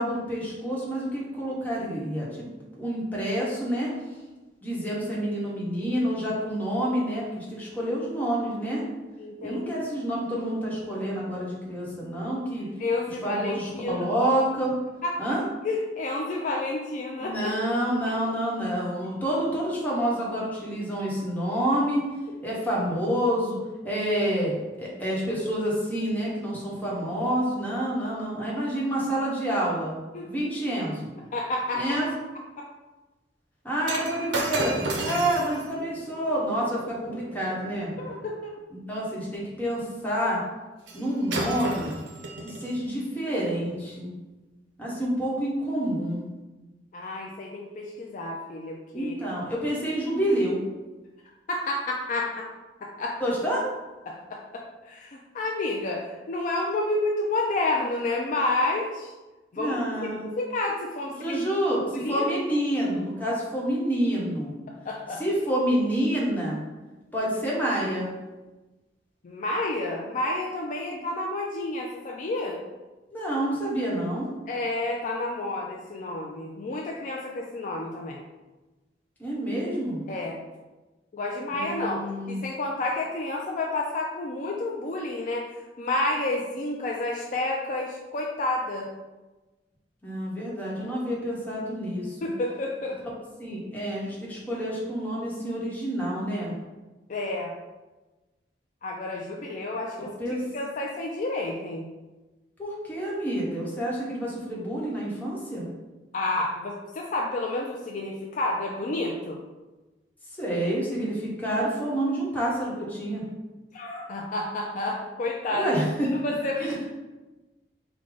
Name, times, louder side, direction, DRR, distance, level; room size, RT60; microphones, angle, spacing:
voice 1, 0.0-2.3 2.8-3.9 4.6-8.9 9.4-12.7 13.2-14.8 15.2-15.4 17.2-22.1 22.4-31.1 31.7-32.1 33.6-37.9 38.7-40.4 40.9-42.0 42.4-44.1 44.8-46.2 48.9-50.6 53.2-53.7 59.5-60.3 61.2-64.6 65.2-66.6 67.1-68.1 70.9-71.0 73.1-74.3 79.2-80.0 81.5-82.4 90.0-92.3 93.4-96.5 100.2-100.4 102.6-105.7 110.4-113.2 115.5-116.1 116.6-116.8, right 1 dB, 10° left, -6 dB, 1.1 m, -28 dB
voice 2, 9.2-9.6 12.8-13.9 15.0-15.2 15.6-17.3 18.8-18.9 30.1-30.3 31.3-32.0 32.6-32.7 38.0-38.5 41.0-41.1 46.9-49.1 51.5-52.5 52.8-53.2 54.1-59.1 59.5-59.8 60.2-61.4 61.9-62.2 64.9-65.2 69.2-72.6 74.5-78.2 80.1-80.4 81.1-88.9 92.2-93.0 97.1-97.5 98.8-100.1 100.5-101.9 106.1-109.4 113.7-115.7 116.0-116.8, left 2 dB, 45° left, -1 dB, 0.4 m, -30 dB
Shatter, 33.8-38.2 40.9-41.0 41.3-42.8 43.5-43.7, right 2 dB, 90° right, 0.6 m, -33 dB
4.8 x 2.2 x 3.8 m, 1.1 s
head